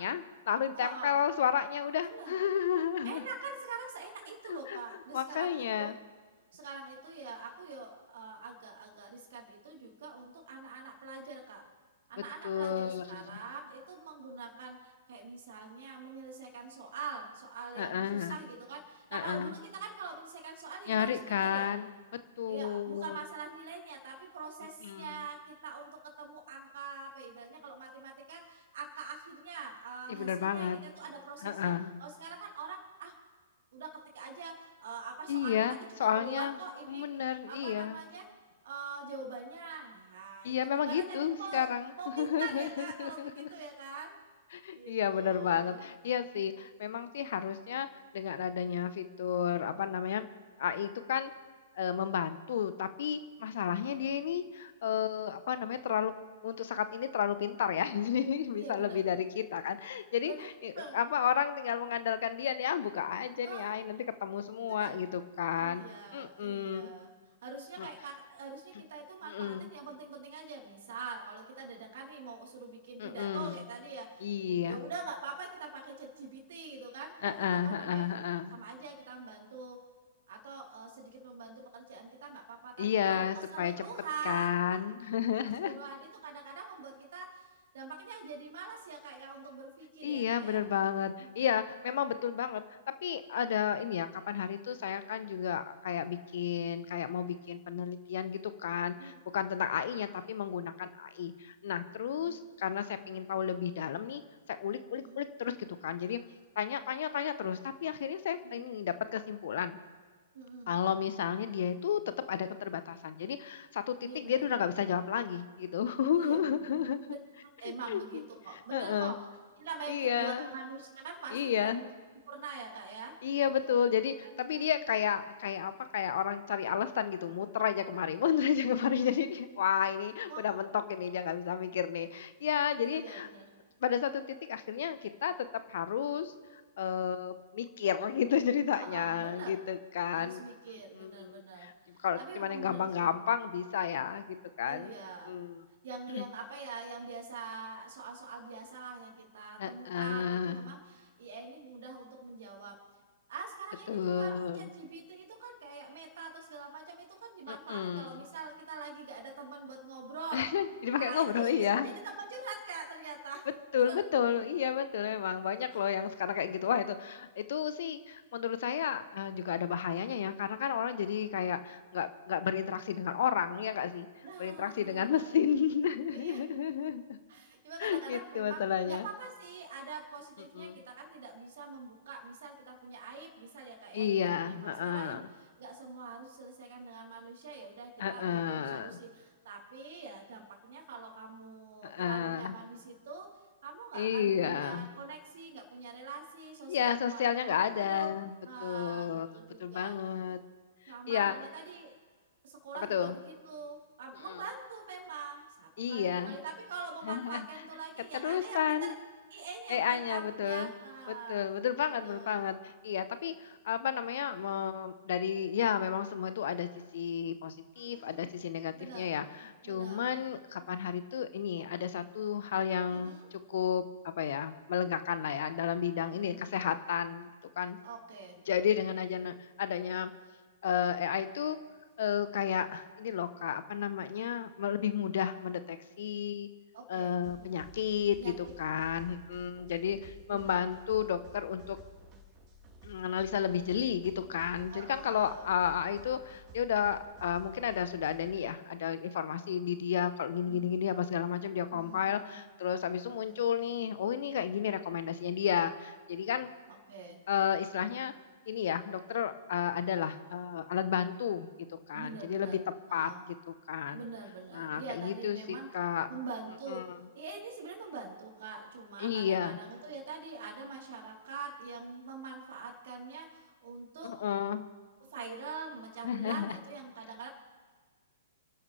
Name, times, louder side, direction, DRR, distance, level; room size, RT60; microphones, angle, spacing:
voice 1, 0.0-3.2 4.5-4.8 5.1-5.9 12.4-13.4 17.8-18.4 19.1-19.5 20.9-21.9 22.4-23.2 24.8-25.2 30.1-30.8 31.4-32.0 35.3-36.6 36.9-38.0 40.4-41.9 42.2-43.5 44.5-47.9 48.1-50.3 50.6-51.3 51.8-56.1 56.4-65.8 66.1-66.9 67.8-67.9 69.3-69.7 73.0-73.6 74.2-74.8 77.2-78.5 82.8-83.7 84.2-85.8 90.0-92.6 93.0-104.2 104.6-105.6 105.8-106.2 106.6-109.8 110.7-112.0 112.3-117.0 117.6-118.2 118.7-119.1 119.9-120.5 121.3-121.9 123.2-133.3 133.8-135.3 135.7-136.3 136.8-140.4 141.0-141.7 142.0-144.9 145.3-145.6 146.1-146.2 149.6-150.7 153.9-154.7 157.5-158.1 160.3-161.9 163.7-174.1 174.4-177.2 177.8-179.1 180.5-180.8 183.9-185.3 188.0-189.0 191.8-192.5 193.9-194.9 196.7-198.3 198.6-199.3 199.6-200.4 201.1-201.3 202.7-203.2 204.3-204.4 205.8-206.4 207.0-207.4 208.1-208.9 209.7-210.7 211.1-227.3 227.6-227.8 228.5-230.1 230.6-231.6 232.0-236.5 236.9-241.8 242.8-256.5 257.3-258.1 258.5-261.5 261.9-262.6 262.9-263.1 263.5-264.0 264.5-266.1 266.7-266.9 269.0-269.6 274.0-274.6 276.0-276.6, left 9 dB, 60° left, 12 dB, 0.9 m, -32 dB
voice 2, 0.7-1.2 2.0-2.3 3.0-5.9 6.5-11.6 12.1-21.7 22.5-31.7 32.0-33.2 33.7-37.1 37.5-38.3 38.6-41.7 42.0-44.2 44.7-45.8 58.6-59.0 60.2-60.5 60.7-61.0 63.4-63.7 64.7-65.0 65.6-67.1 67.4-74.3 74.7-78.1 78.5-79.8 80.3-83.3 83.5-84.9 85.6-87.5 87.7-90.6 91.2-91.3 99.0-99.4 102.2-102.4 105.0-105.2 108.4-108.7 110.3-110.7 114.0-114.4 116.2-117.2 117.6-119.2 119.6-121.9 122.3-123.8 124.2-124.6 130.3-130.5 132.8-133.5 138.7-139.6 140.1-143.1 144.6-145.3 145.8-152.8 153.3-160.5 161.0-163.5 163.8-164.0 174.2-175.3 176.1-176.4 177.3-184.1 184.4-193.3 193.6-198.2 198.5-200.0 200.9-201.9 202.4-208.9 209.3-211.5 212.0-212.4 217.7-218.3 218.7-219.2 219.6-220.0 222.9-223.3 226.1-226.4 227.8-228.4 236.7-237.6 238.2-238.3 240.3-240.6 244.7-245.4 250.5-250.8 251.7-252.4 253.1-253.4 256.7-257.2 261.9-262.6 262.9-263.2 263.9-265.7 266.1-274.2 275.0-277.3, right 4 dB, 60° right, 0 dB, 3.8 m, -44 dB
sound 1, 237.2-248.4, equal, 30° right, 3.8 m, -54 dB
29.0 x 12.0 x 3.4 m, 1.5 s
figure-of-eight pair, 115°, 0 cm